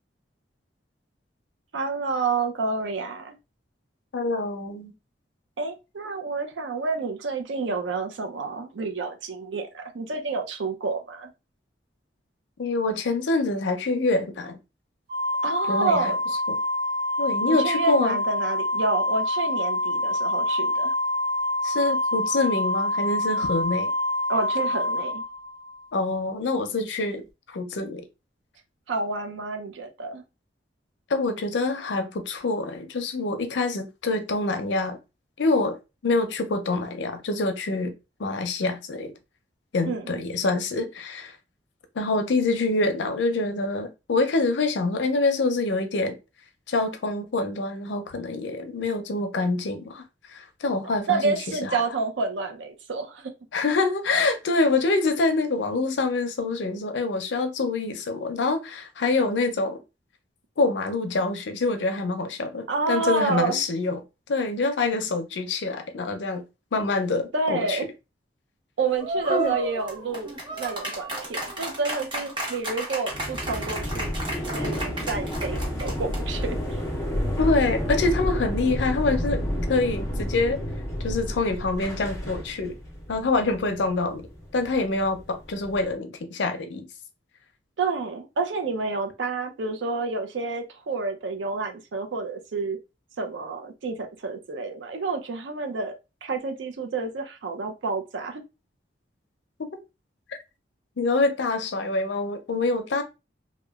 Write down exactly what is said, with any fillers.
Hello, Gloria。Hello，哎，那我想问你最近有没有什么旅游经验啊？你最近有出国吗？诶，我前阵子才去越南，觉得那里还哦，不错。对，你有你去越去过吗？南的哪里？有，我去年底的时候去的，是胡志明吗？还是是河内？我去河内，哦，那我是去胡志明。好玩吗？你觉得？哎，我觉得还不错哎，就是我一开始对东南亚，因为我没有去过东南亚，就只有去马来西亚之类的，嗯，对，嗯，也算是。然后我第一次去越南，我就觉得，我一开始会想说，哎，那边是不是有一点交通混乱，然后可能也没有这么干净嘛？但我后来发现那边其实还好。是交通混乱，没错。对，我就一直在那个网络上面搜寻说，哎，我需要注意什么？然后还有那种过马路教学，其实我觉得还蛮好笑的，但真的还蛮哦，实用。对，你就要把你的手举起来，然后这样慢慢的过对，去。我们去的时候也有录那种短片，就真的是你如果不冲过去，其实连站一辈子都过不去。对，而且他们很厉害，他们是可以直接就是从你旁边这样过去，然后他完全不会撞到你，但他也没有要保，就是为了你停下来的意思。对，而且你们有搭，比如说有些 tour 的游览车或者是什么计程车之类的嘛？因为我觉得他们的开车技术真的是好到爆炸。你知道会大甩尾吗？我我们有搭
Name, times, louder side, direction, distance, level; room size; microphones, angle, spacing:
voice 1, 1.7-3.4 5.6-11.3 15.4-16.2 17.5-20.9 24.3-25.2 28.9-30.2 39.9-40.2 51.1-53.3 62.7-63.6 67.3-67.9 68.8-74.2 74.5-76.8 87.8-92.8 93.2-98.4, right 4 dB, 90° right, 0.5 m, -29 dB
voice 2, 4.1-4.9 12.6-14.6 15.7-16.1 16.5-16.6 17.2-18.2 21.6-23.9 25.9-28.0 31.1-35.0 35.4-35.8 36.0-37.9 38.2-39.1 39.7-41.4 42.0-46.2 46.7-50.0 50.3-51.3 51.6-51.8 53.5-59.8 60.6-64.0 64.3-66.4 66.7-67.8 69.3-69.5 77.4-79.4 79.7-80.6 81.0-82.8 83.1-84.2 84.5-86.9 99.6-99.7 101.0-103.0, left 3 dB, 80° left, 0.5 m, -26 dB
Organ, 15.1-25.8, left 1 dB, 50° right, 1.1 m, -26 dB
sound 1, 69.0-76.4, right 2 dB, 25° right, 0.8 m, -32 dB
sound 2, 73.1-85.9, equal, 15° left, 0.5 m, -30 dB
2.9 x 2.1 x 2.3 m
head